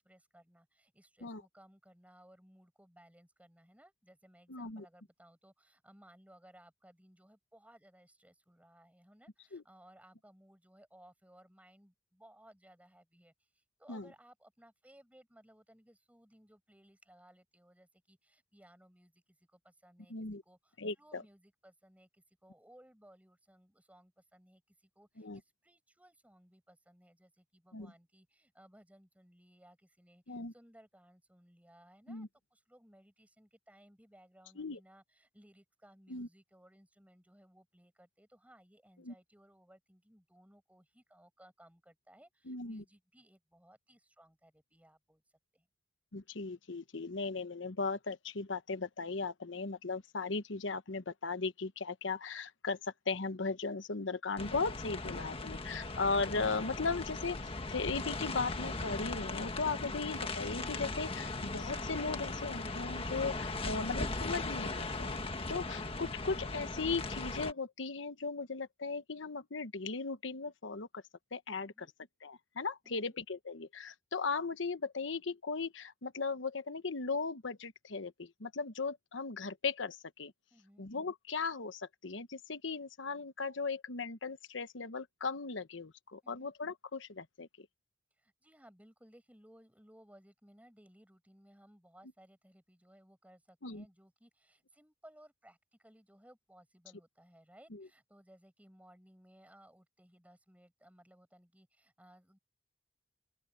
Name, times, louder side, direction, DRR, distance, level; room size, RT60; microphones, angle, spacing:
voice 1, 0.0-20.2 20.4-45.2 45.5-45.7 71.7-71.9 72.8-73.2 80.5-80.9 86.2-86.5 88.2-102.4, right 1 dB, 10° right, 7.2 m, -62 dB
voice 2, 4.5-4.8 9.5-9.6 13.9-14.1 20.1-20.4 20.8-21.2 25.2-25.4 27.7-27.9 30.3-30.5 32.1-32.3 34.6-34.8 36.1-36.3 39.0-39.1 42.5-42.8 46.1-57.4 57.7-65.2 65.5-71.0 71.3-71.9 72.2-80.3 80.8-87.7 93.6-93.8 97.7-97.9, left 4 dB, 85° left, 1.1 m, -37 dB
Rain and Wind Inside tent on campsite Patagonia El Chalten, 54.4-67.5, left 3 dB, 30° left, 1.5 m, -38 dB
open air
head